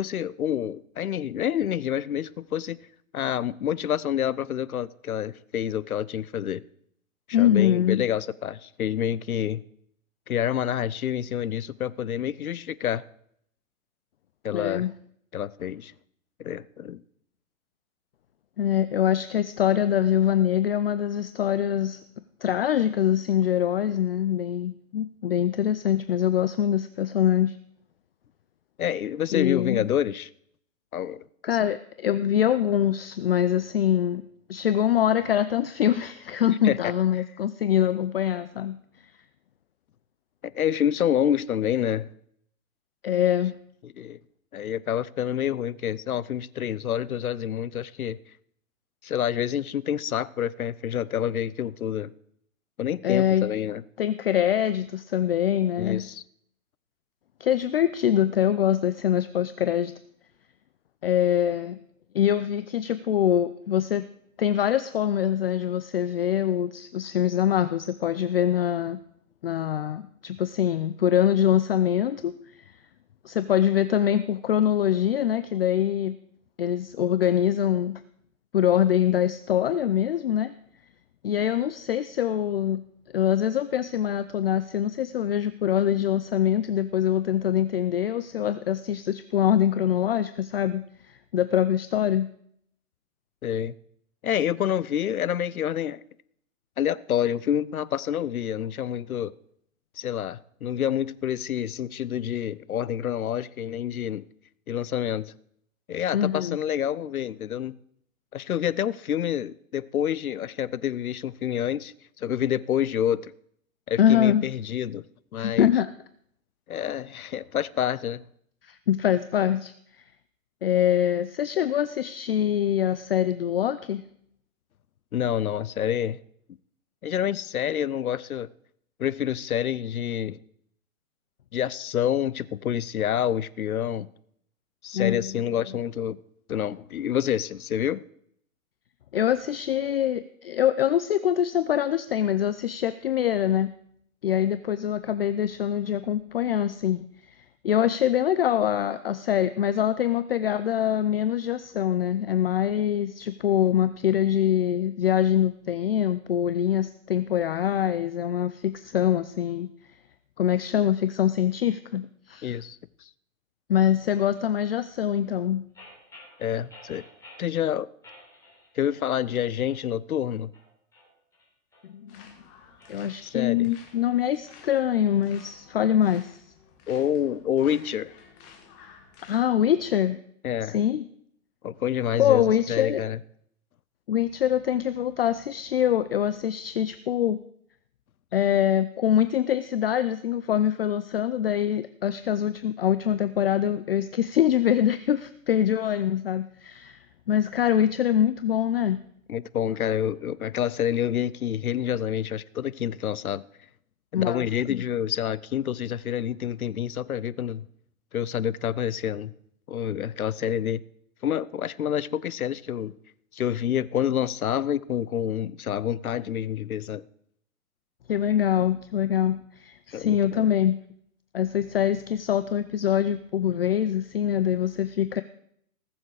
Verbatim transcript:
fosse o, a energia, não é a energia, mas mesmo como fosse a motivação dela pra fazer o que ela, que ela fez ou o que ela tinha que fazer. Achava uhum. bem, bem legal essa parte. Eles meio que criaram uma narrativa em cima disso pra poder meio que justificar o que ela, é. que ela fez. É. É, eu acho que a história da Viúva Negra é uma das histórias trágicas, assim, de heróis, né? Bem, bem interessante, mas eu gosto muito desse personagem. É, e você e... viu Vingadores? Cara, eu vi alguns, mas assim, chegou uma hora que era tanto filme que eu não tava mais conseguindo acompanhar, sabe? É, os filmes são longos também, né? É. E aí acaba ficando meio ruim, porque, sei lá, um filme de três horas, duas horas e muito, acho que, sei lá, às vezes a gente não tem saco pra ficar em frente da tela e ver aquilo tudo. Ou nem tempo é, também, né? Tem créditos também, né? Isso. Que é divertido até, eu gosto das cenas de pós-crédito. É, e eu vi que, tipo, você tem várias formas, né, de você ver os, os filmes da Marvel. Você pode ver na, na, tipo assim, por ano de lançamento. Você pode ver também por cronologia, né, que daí eles organizam por ordem da história mesmo, né? E aí eu não sei se eu... eu às vezes eu penso em maratonar assim, eu não sei se eu vejo por ordem de lançamento e depois eu vou tentando entender, ou se eu assisto, tipo, uma ordem cronológica, sabe? Da própria história. Sei. É, eu quando eu vi, era meio que ordem aleatória. O filme que tava passando eu via, não tinha muito, sei lá, não via muito por esse sentido de ordem cronológica e nem de, de lançamento. E, ah, tá uhum. passando legal, vou ver, entendeu? Acho que eu vi até um filme depois de... Acho que era pra ter visto um filme antes, só que eu vi depois de outro. Aí eu fiquei uhum. meio perdido, mas... é, faz parte, né? Faz parte. É, você chegou a assistir a série do Loki? Não, não, a série... É, geralmente série eu não gosto... Eu prefiro série de... de ação, tipo policial, espião. Série uhum. assim eu não gosto muito, não. E você, você viu? Eu assisti... Eu, eu não sei quantas temporadas tem, mas eu assisti a primeira, né? E aí depois eu acabei deixando de acompanhar, assim. E eu achei bem legal a, a série, mas ela tem uma pegada menos de ação, né? É mais, tipo, uma pira de viagem no tempo, linhas temporais, é uma ficção, assim... Como é que chama? Ficção científica? Isso. Mas você gosta mais de ação, então. É, você, você já... Você ouviu falar de Agente Noturno? Eu acho Sério? que não me é estranho, mas fale mais. Ou o Witcher. Ah, Witcher? É. Sim. Bom demais Pô, essa Witcher, série, cara. Witcher eu tenho que voltar a assistir. Eu, eu assisti, tipo, é, com muita intensidade, assim, conforme foi lançando. Daí, acho que as ultim, a última temporada eu, eu esqueci de ver, daí eu perdi o ânimo, sabe? Mas, cara, o Witcher é muito bom, né? Muito bom, cara. Eu, eu, aquela série ali eu vi aqui religiosamente, eu acho que toda quinta que lançava. Eu dava um jeito de, sei lá, quinta ou sexta-feira ali, tem um tempinho só pra ver, quando, pra eu saber o que tava acontecendo. Pô, aquela série ali. Foi uma, acho que uma das poucas séries que eu, que eu via quando lançava e com, com, sei lá, vontade mesmo de ver, sabe? Que legal, que legal. Sim, eu também. Essas séries que soltam episódio por vez, assim, né? Daí você fica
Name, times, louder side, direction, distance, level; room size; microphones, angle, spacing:
voice 1, 0.0-2.8 3.1-6.6 7.3-9.6 10.3-13.0 14.4-14.8 15.3-15.9 16.4-17.0 28.8-30.3 30.9-31.2 36.6-36.9 40.4-42.1 43.8-44.2 44.5-48.2 49.0-52.1 52.8-53.8 55.8-56.2 93.4-93.8 94.2-96.0 96.8-99.3 100.0-104.2 104.7-105.3 105.9-107.7 108.3-113.3 113.9-115.0 115.3-115.7 116.7-118.2 125.1-126.2 127.0-128.5 129.0-130.4 131.5-134.1 134.8-136.2 136.5-138.0 162.4-162.8 166.4-167.0 167.4-167.9 168.8-170.5 173.2-173.7 176.9-178.1 180.4-180.8 181.6-182.4 182.7-183.2 199.3-203.4 204.1-207.7 208.1-209.3 209.7-210.8 211.2-212.9 213.3-217.0 219.9-220.2, left 10 dB, 80° left, 0.8 m, -28 dB
voice 2, 7.3-8.0 14.5-14.9 18.6-22.0 22.4-27.6 29.3-29.8 31.4-34.2 34.5-38.8 43.0-43.5 53.0-53.5 54.0-56.0 57.4-59.9 61.0-61.8 62.1-64.0 64.4-69.0 69.4-72.3 73.2-76.2 76.6-78.0 78.5-80.5 81.2-82.8 83.1-92.3 106.1-106.6 114.0-114.5 115.4-115.9 118.6-119.7 120.6-124.0 134.9-135.4 139.1-143.7 144.2-147.1 147.6-159.7 160.4-162.6 163.7-165.6 171.9-172.3 172.9-176.4 179.3-180.2 180.7-181.0 182.2-183.0 184.1-187.4 188.3-197.0 197.3-199.0 204.1-204.8 218.1-220.8 221.3-225.2, left 10 dB, 45° left, 0.5 m, -24 dB
sound 1, 165.7-167.5 168.0-169.0 169.3-169.9 170.3-172.2 172.7-174.8, left 1 dB, 5° left, 3.7 m, -52 dB
sound 2, 172.1-179.4, left 6 dB, 25° left, 1.7 m, -53 dB
19.5 x 7.3 x 4.8 m
hypercardioid pair, 150°, 42 cm